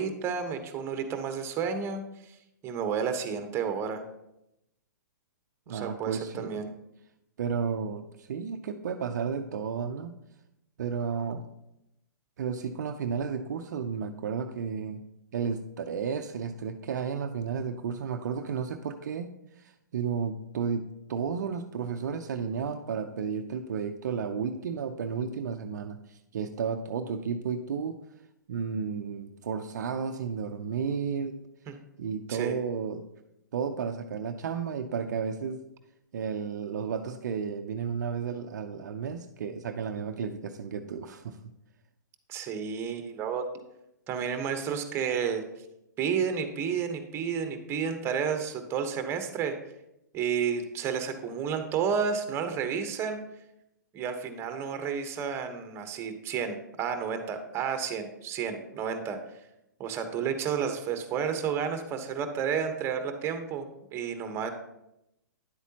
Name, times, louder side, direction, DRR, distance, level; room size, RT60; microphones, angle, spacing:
voice 1, 0.0-2.3 2.6-4.0 5.7-6.7 31.7-31.8 32.3-32.6 42.3-43.4 44.1-45.4 46.0-49.5 50.1-53.2 53.9-59.2 59.8-63.6 63.9-64.5, right 7 dB, 25° right, 7 dB, 1.1 m, -31 dB
voice 2, 5.7-6.5 7.4-10.1 10.8-11.5 12.4-15.0 15.3-19.3 19.6-20.8 21.1-28.0 28.5-31.4 32.0-33.0 33.5-35.7 36.1-41.4, right 6 dB, 60° right, 7 dB, 0.6 m, -32 dB
10.5 x 8.1 x 2.9 m, 0.85 s
figure-of-eight pair, 120°, 10 cm